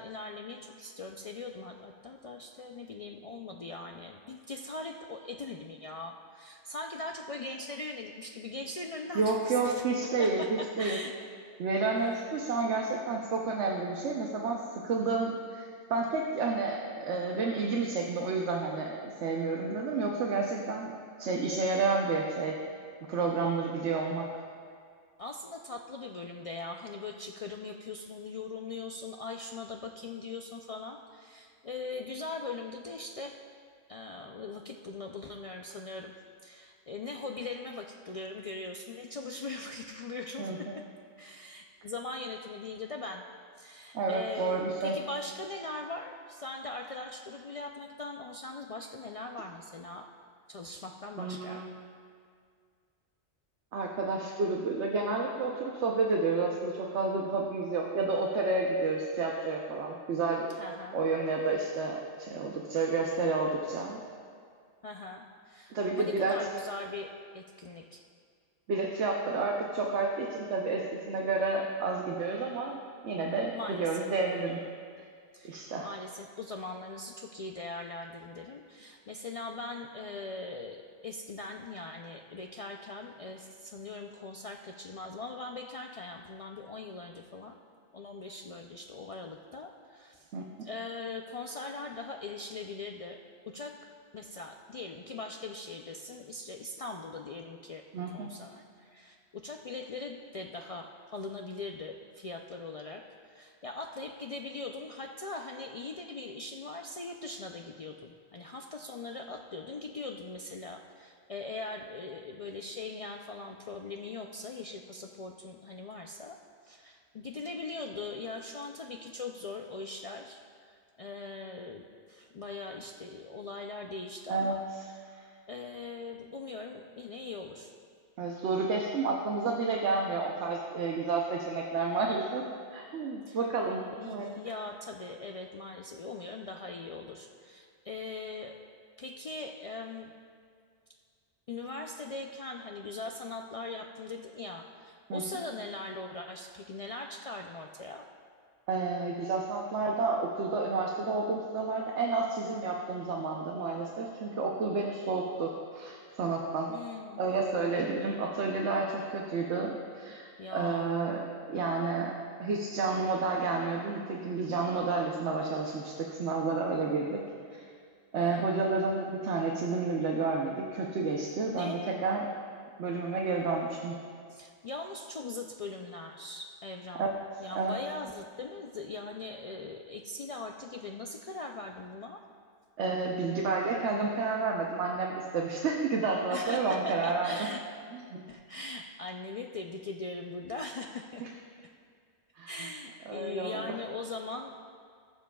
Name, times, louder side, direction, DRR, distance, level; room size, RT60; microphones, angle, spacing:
voice 1, 0.0-9.8 10.2-11.1 25.2-33.4 33.9-36.1 36.4-40.7 41.2-43.2 43.6-50.1 50.5-51.6 60.6-61.0 64.8-67.1 67.3-68.0 73.5-74.2 75.3-87.6 87.9-90.3 90.6-93.2 93.5-93.7 94.1-97.8 98.1-116.4 116.6-124.9 125.5-127.7 133.3-133.4 134.0-138.5 139.0-140.1 141.5-148.1 156.7-157.2 160.4-161.0 168.1-168.6 171.5-172.0 174.3-177.1 177.4-182.2 186.3-187.6 188.3-191.2 192.5-194.6, left 3 dB, 70° left, 2 dB, 0.3 m, -41 dB
voice 2, 9.1-11.0 11.6-20.9 21.2-22.6 23.1-24.3 40.4-40.7 43.9-44.9 51.2-51.7 53.7-60.5 60.9-64.0 65.7-66.4 68.7-72.8 73.0-74.6 75.4-75.9 90.3-90.4 97.9-98.3 124.3-124.5 128.2-132.4 132.7-134.3 145.1-145.2 148.7-156.7 157.2-167.2 167.5-167.7 168.1-172.3 172.8-174.0 177.0-177.1 177.5-177.7 182.8-187.5 187.9-188.2 191.2-191.3 192.4-192.5 193.1-193.6, right 4 dB, 80° right, 0 dB, 1.1 m, -30 dB
19.5 x 7.3 x 2.3 m, 2.1 s
omnidirectional pair, 1.2 m